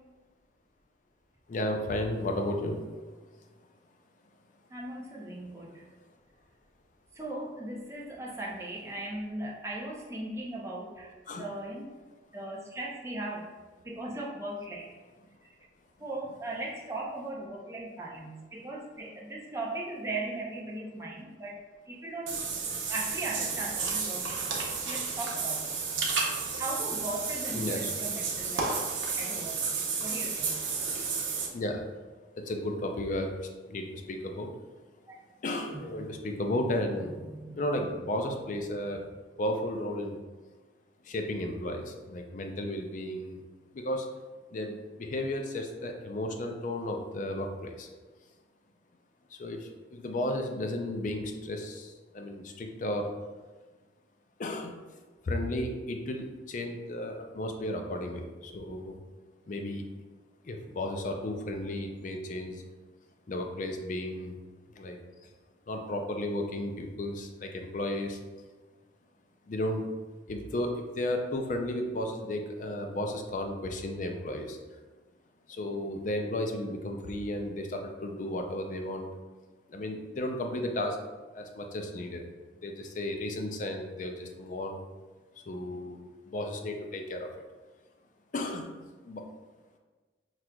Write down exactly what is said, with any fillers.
Yeah, I'm fine. What about you? I'm also doing good. So this is a Sunday, and I was thinking about the you know the stress we have because of work life. So uh, let's talk about work life balance because th- this topic is there in everybody's mind, but people don't actually understand what is work life balance. So let's talk about it. How do bosses influence your Yes. mental life at a workplace? What do you think? Yeah, that's a good topic we have- we need to speak about. We need to speak about, and you know, like bosses plays a powerful role in shaping employees, like mental well-being, because their behavior sets the emotional tone of the workplace. So if, if the boss is, doesn't being stress, I mean strict or friendly, it will change the atmosphere accordingly. So maybe if bosses are too friendly, it may change the workplace being like not properly working people's like employees. They don't, if the if they are too friendly with bosses, they c- uh, bosses can't question the employees. So the employees will become free and they started to do whatever they want. I mean, they don't complete the task as much as needed. They just say reasons and they'll just move on. So bosses need to take care of it. Bo-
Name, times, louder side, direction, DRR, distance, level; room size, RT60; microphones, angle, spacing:
voice 1, 1.5-2.8 11.3-11.4 27.5-27.9 31.5-31.8 32.4-33.3 33.7-34.5 35.4-37.2 37.5-39.0 39.4-40.2 41.0-43.4 43.7-44.1 44.5-47.9 49.3-53.1 54.4-54.7 55.2-59.0 59.5-59.9 60.4-62.6 63.3-64.4 64.7-65.3 65.7-68.2 69.5-69.9 70.3-74.6 75.5-79.1 79.7-81.0 81.3-82.2 82.6-84.8 85.5-87.3 88.3-88.7 89.0-89.3, left 1 dB, 40° left, 4 dB, 0.4 m, -34 dB
voice 2, 4.7-5.8 7.1-11.1 11.4-11.8 12.3-13.5 13.8-14.9 16.0-21.6 21.9-22.5 22.9-25.7 26.6-28.6 29.2-29.7 30.0-30.6 35.1-35.2 35.7-36.1 37.3-37.9, right 2 dB, 15° right, -3 dB, 0.5 m, -38 dB
Water / Bathtub (filling or washing), 22.3-31.5, right 5 dB, 85° right, 0.7 m, -32 dB
5.8 x 2.4 x 2.2 m, 1.3 s
head